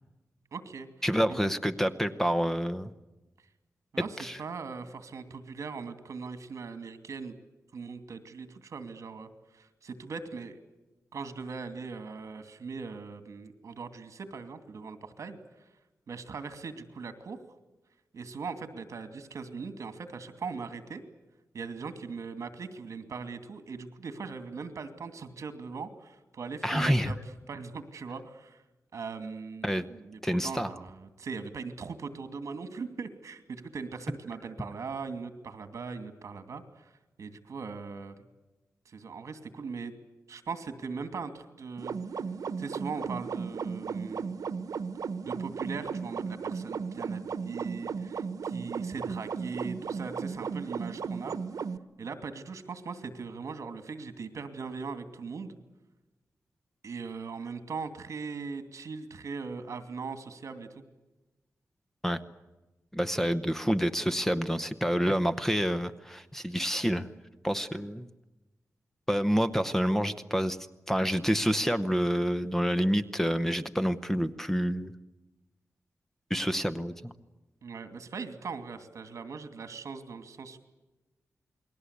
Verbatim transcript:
Ok. Je sais pas après ce que tu appelles par euh, Moi, c'est être. pas euh, forcément populaire en mode comme dans les films américains où tout le monde t'adule et tout, tu vois, mais genre, euh, c'est tout bête, mais quand je devais aller euh, fumer euh, en dehors du lycée, par exemple, devant le portail, bah, je traversais du coup la cour, et souvent, en fait, bah, t'as dix quinze minutes, et en fait, à chaque fois, on m'arrêtait, et il y a des gens qui me m'appelaient, qui voulaient me parler et tout, et du coup, des fois, j'avais même pas le temps de sortir devant pour aller Ah fumer une oui, clope, par exemple, tu vois. Euh, euh, et t'es une pourtant, star. euh, tu sais, il n'y avait pas une troupe autour de moi non plus. Mais du coup, tu as une personne qui m'appelle par là, une autre par là-bas, une autre par là-bas. Et du coup, euh, c'est- en vrai, c'était cool. Mais je pense que c'était même pas un truc de. Tu sais, souvent, on parle de, de populaire, tu vois, en mode la personne bien habillée, qui sait draguer, tout ça. Tu sais, c'est un peu l'image qu'on a. Et là, pas du tout. Je pense, moi, c'était vraiment genre le fait que j'étais hyper bienveillant avec tout le monde. Et euh, en même temps, très chill, très euh, avenant, sociable et tout. Ouais. Bah, ça aide de fou d'être sociable dans ces périodes-là. Mais après, euh, c'est difficile. Je pense. euh, bah, moi, personnellement, j'étais pas. Enfin, j'étais sociable euh, dans la limite, euh, mais j'étais pas non plus le plus, plus sociable, on va dire. Ouais, bah c'est pas évident en vrai à cet âge-là. Moi, j'ai de la chance dans le sens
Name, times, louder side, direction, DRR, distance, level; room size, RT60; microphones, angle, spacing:
voice 1, 0.5-0.9 1.3-1.4 3.9-7.4 7.7-10.6 11.1-15.7 16.1-17.4 18.1-21.0 21.5-27.2 27.5-28.6 28.9-36.9 37.2-38.1 38.9-39.9 40.3-41.9 42.6-44.4 45.2-51.4 52.0-55.6 56.8-60.8 77.6-80.6, right 5 dB, 65° right, 10 dB, 2.5 m, -40 dB
voice 2, 1.0-2.9 4.2-4.4 26.6-27.1 29.6-29.9 30.2-30.7 62.0-62.2 62.9-67.1 67.4-68.1 69.1-70.6 70.9-74.9 76.3-77.1, equal, 5° left, 11 dB, 0.8 m, -28 dB
sound 1, 41.8-51.8, right 6 dB, 85° right, 1.0 m, -35 dB
29.0 x 21.0 x 8.3 m, 1.1 s
wide cardioid pair, 175°, 6 cm